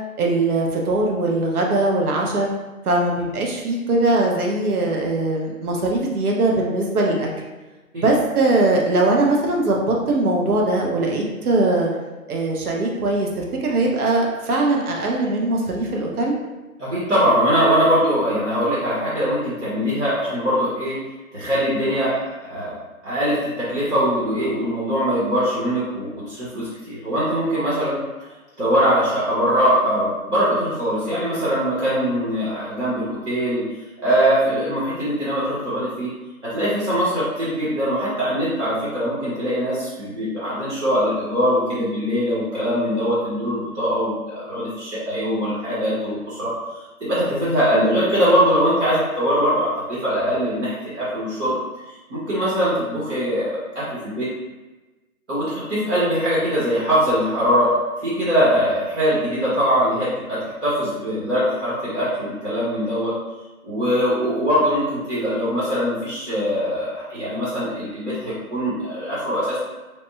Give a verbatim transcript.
الفطار والغدا والعشا، فما بيبقاش في كده زي آآ مصاريف زيادة بالنسبة للأكل. بس آه، لو أنا مثلًا ضبّطت الموضوع ده ولقيت آآ شاليه كويس، تفتكر هيبقى فعلًا أقل من مصاريف الأوتيل؟ أكيد طبعًا، وأنا وأنا برضه يعني هاقول لِك على حاجة لو أنتِ بتعمليها عشان برضه إيه، تخلّي الدنيا آآ أقل في التكلفة و وإيه، والموضوع ما يكبرش منِّك و وتصرفي فلوس كتير. هو أنتِ ممكن مثلًا تدوّري على شقة برّه آآ برّه الأوتيل خالص، يعني مثلًا مكان آه، جنب الأوتيل آآ في المحيط اللي أنتِ ناوية تروحي تقعدي فيه، هتلاقي في سماسرة كتير جدًا، وحتى على النت على فكرة ممكن تلاقي ناس ب بيبقى عاملين شقق للإيجار وكده بالليلة والكلام من دوّة، تملوا له البطاقة وتقعدي في الشقة يوم والّا حاجة أنتِ والأسرة، تبقى تكلفتها أقل. غير كده برضه لو أنتِ عايزة تدوّري برضه على التكلفة الأقل من ناحية الأكل والشرب، ممكن مثلًا تطبخي آه، أكل في البيت وبتحطيه في قلب حاجة كده زي حافظة للحرارة، في كده حِلَل جديدة طالعة اللي هي بتبقى تحتفظ بدرجة حرارة الأكل والكلام من دوّة، و و وبرضه ممكن ت لو مثلًا ما فيش يعني مثلًا ال البيت هيكون آخره أثاث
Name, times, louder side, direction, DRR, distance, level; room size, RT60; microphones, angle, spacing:
voice 1, 0.2-2.5 2.9-7.3 8.0-11.9 12.3-16.4 47.7-48.0, right 2 dB, 90° right, -1 dB, 0.8 m, -21 dB
voice 2, 16.8-21.0 21.3-22.8 23.0-28.0 28.6-33.6 34.0-36.1 36.4-46.5 47.0-51.5 52.1-54.3 55.3-57.7 58.0-63.1 63.6-69.6, equal, 55° right, -9 dB, 1.1 m, -22 dB
3.4 x 2.1 x 2.6 m, 1.2 s
hypercardioid pair, 180°, 43 cm